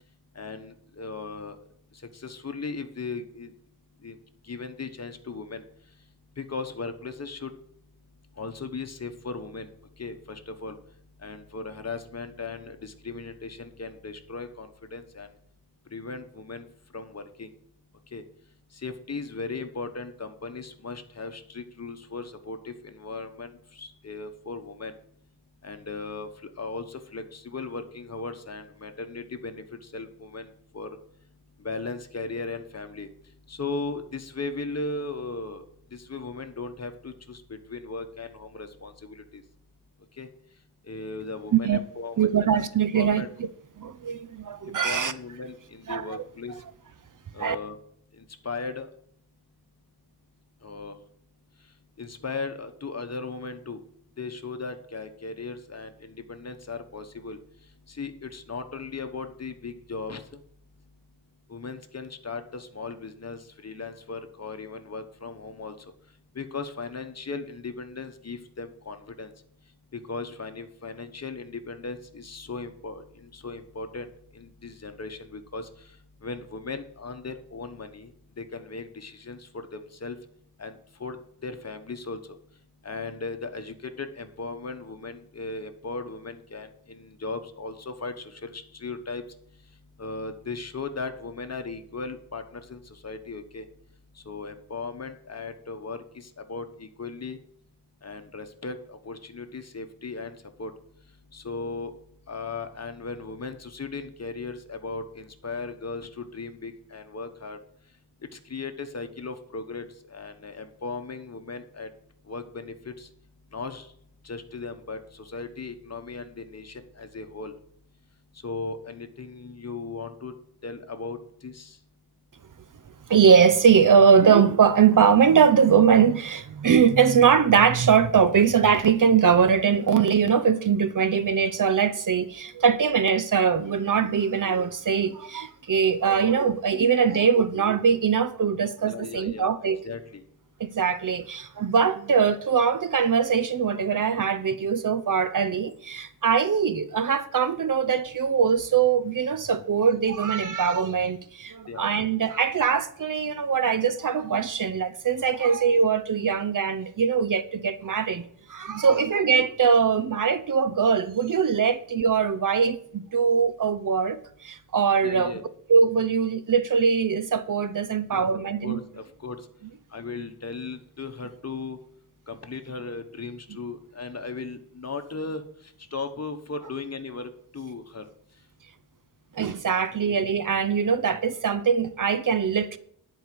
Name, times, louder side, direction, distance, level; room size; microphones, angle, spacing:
voice 1, 0.3-1.6 2.1-3.5 4.0-4.2 4.5-5.6 6.4-7.5 8.4-9.7 10.0-10.7 11.2-15.3 15.9-16.7 16.9-17.5 18.1-18.2 18.8-24.9 25.6-26.3 26.6-29.6 29.9-30.9 31.6-33.1 33.5-35.6 35.9-39.4 40.2-40.3 40.9-42.5 42.9-43.3 44.7-46.5 47.3-47.8 48.2-48.9 50.6-50.9 52.0-53.8 54.2-57.4 57.9-60.4 61.5-65.7 66.3-69.3 69.9-74.1 74.3-75.7 76.2-78.1 78.4-80.2 80.6-80.7 81.0-81.2 81.4-82.2 82.8-89.2 90.0-93.6 94.2-97.4 98.0-100.7 101.3-101.9 102.3-107.6 108.3-111.9 112.3-113.1 113.5-113.9 114.2-117.5 118.4-120.3 120.6-121.2 121.4-121.8 138.9-139.5 139.8-140.2 151.7-151.9 158.9-159.1 165.0-165.4 168.1-169.4 169.9-171.8 172.3-175.4 175.9-178.0 180.0-180.2, left 4 dB, 40° left, 1.2 m, -37 dB
voice 2, 42.2-43.2 43.8-45.1 45.9-46.2 47.4-47.6 123.1-139.8 140.6-158.2 158.5-165.3 165.7-168.8 179.3-182.8, right 6 dB, 50° right, 0.7 m, -21 dB
10.5 x 4.9 x 7.8 m
wide cardioid pair, 100°, 40 cm